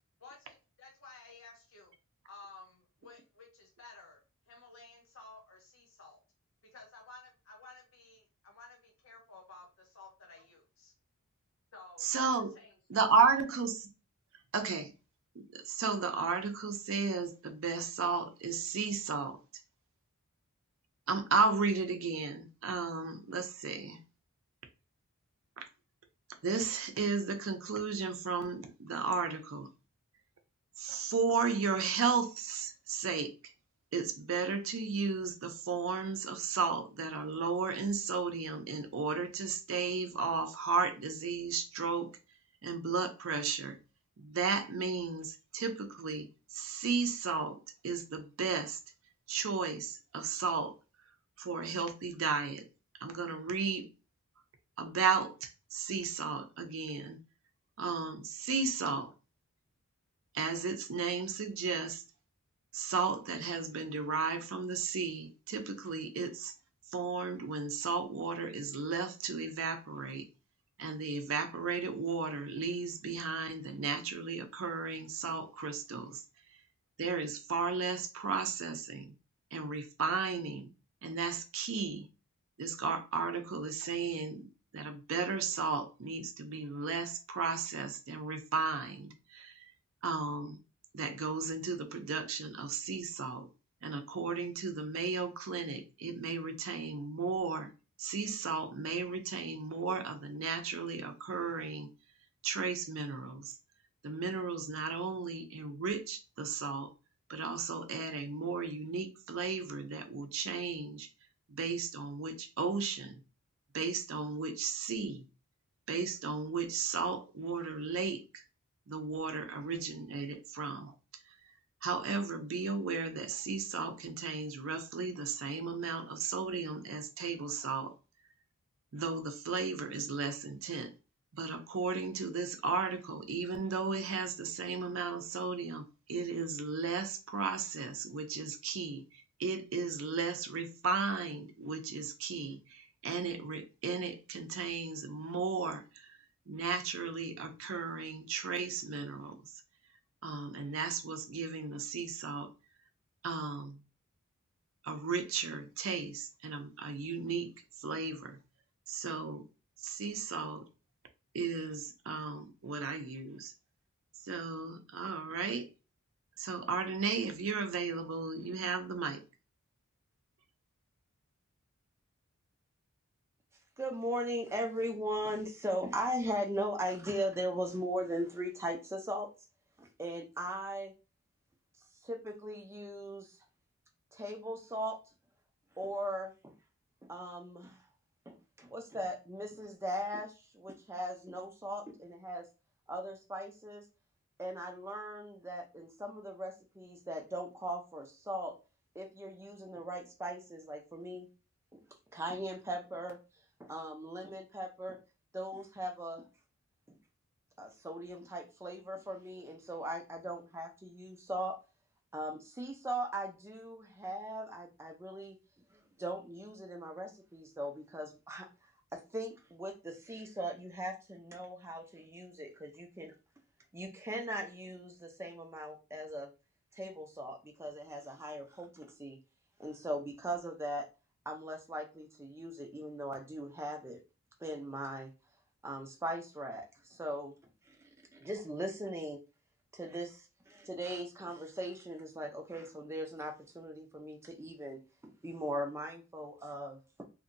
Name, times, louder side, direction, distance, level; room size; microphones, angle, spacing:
voice 1, 0.2-1.9 2.3-4.2 4.5-6.2 6.7-10.9 11.7-12.7 13.2-13.4, left 3 dB, 65° left, 0.8 m, -54 dB
voice 2, 12.0-12.5 12.9-13.9 14.5-14.9 15.3-19.4 21.1-24.0 25.6-25.7 26.4-29.7 30.8-33.3 33.9-42.2 42.6-43.8 44.2-48.8 49.3-50.8 51.4-52.7 53.0-53.9 54.8-57.2 57.8-59.1 60.3-62.0 62.7-66.5 66.9-70.3 70.8-76.2 77.0-79.1 79.5-80.7 81.0-82.1 82.6-89.6 90.0-90.6 90.9-93.5 93.8-97.7 98.0-101.9 102.4-103.6 104.0-106.9 107.3-111.1 111.5-113.1 113.7-115.3 115.9-118.4 118.9-120.9 121.8-127.9 128.9-130.9 131.3-139.0 139.4-146.2 146.5-149.4 150.2-152.5 153.2-153.8 154.8-157.5 157.8-158.4 158.9-159.4 159.8-160.6 161.3-163.5 164.2-165.7 166.4-169.2, right 5 dB, 65° right, 0.5 m, -34 dB
voice 3, 173.8-179.3 179.8-180.9 182.0-183.4 184.1-185.0 185.8-186.5 187.0-187.8 188.3-192.5 192.9-193.8 194.4-198.5 198.9-201.3 201.7-201.8 202.1-203.2 203.6-205.0 205.3-206.3 206.9-207.0 207.6-211.6 212.1-215.4 215.7-218.5 218.9-223.1 223.7-226.3 226.7-229.2 229.6-230.9 231.3-234.0 234.4-235.1 235.6-237.3 237.7-239.2 239.7-247.0, equal, 10° right, 0.4 m, -39 dB
2.9 x 2.6 x 2.5 m
head